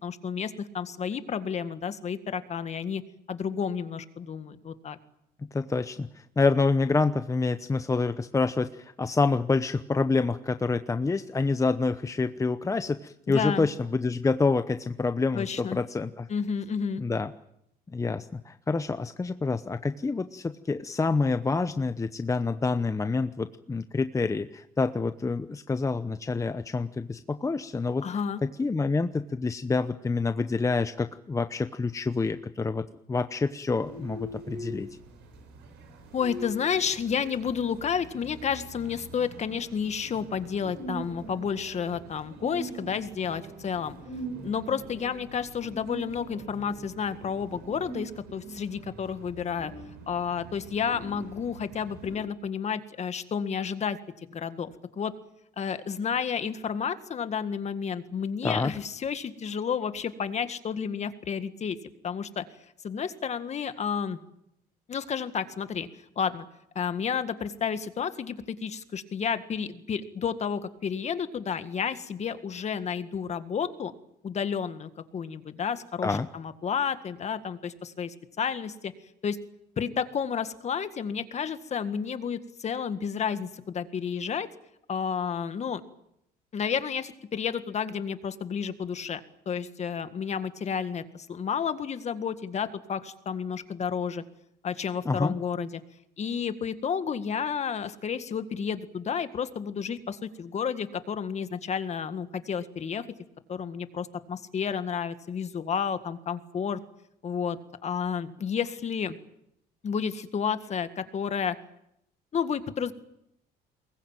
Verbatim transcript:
потому что у местных там свои проблемы, да, свои тараканы, и они о другом немножко думают. Вот так. Это точно. Наверное, у мигрантов имеет смысл только спрашивать о самых больших проблемах, которые там есть. Они заодно их еще и приукрасят, и уже Да, точно будешь готова к этим проблемам сто точно. процентов. Мгм, мгм. Да, ясно. Хорошо, а скажи, пожалуйста, а какие вот все-таки самые важные для тебя на данный момент вот м, критерии? Да, ты вот э, сказала вначале, о чем ты беспокоишься, но вот Ага. какие моменты ты для себя вот именно выделяешь как вообще ключевые, которые вот вообще все могут определить? Ой, ты знаешь, я не буду лукавить. Мне кажется, мне стоит, конечно, еще поделать там побольше там поиска, да, сделать в целом. Но просто я, мне кажется, уже довольно много информации знаю про оба города, из кото- среди которых выбираю. А, то есть я могу хотя бы примерно понимать, э, что мне ожидать от этих городов. Так вот, э, зная информацию на данный момент, мне Так, все еще тяжело вообще понять, что для меня в приоритете. Потому что, с одной стороны, ам, ну, скажем так, смотри, ладно, э, мне надо представить ситуацию гипотетическую, что я пере- пер- до того, как перееду туда, я себе уже найду работу удаленную какую-нибудь, да, с хорошей так. там оплатой, да, там, то есть по своей специальности. То есть при таком раскладе, мне кажется, мне будет в целом без разницы, куда переезжать. А, ну, наверное, я все-таки перееду туда, где мне просто ближе по душе. То есть э, меня материально это сл- мало будет заботить, да, тот факт, что там немножко дороже, а, чем во Ага. втором городе. И по итогу я, скорее всего, перееду туда и просто буду жить, по сути, в городе, в котором мне изначально, ну, хотелось переехать, и в котором мне просто атмосфера нравится, визуал, там, комфорт. Вот. А если будет ситуация, которая, ну, будет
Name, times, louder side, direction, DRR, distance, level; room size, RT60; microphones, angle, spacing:
voice 1, 0.0-3.0 3.3-5.0 13.3-13.7 15.3-15.8 16.3-17.0 28.0-28.4 36.1-44.0 44.4-49.7 50.1-55.1 55.6-61.8 62.0-62.4 62.8-64.2 64.9-65.9 66.2-66.5 66.8-73.9 74.2-78.9 79.2-79.4 79.8-84.5 84.9-85.8 86.5-94.2 94.6-95.8 96.2-103.1 103.5-106.8 107.2-109.2 109.8-111.6 112.3-112.9, left 7 dB, 40° left, 11 dB, 1.9 m, -31 dB
voice 2, 5.4-16.3 17.0-17.3 17.9-28.1 28.4-34.9 58.4-58.7 76.0-76.3 95.0-95.3, left 3 dB, 20° left, 10 dB, 0.9 m, -27 dB
sound 1, 33.7-52.2, right 2 dB, 85° right, 6.7 m, -43 dB
23.0 x 20.5 x 9.0 m, 0.77 s
cardioid pair, 110°, 17 cm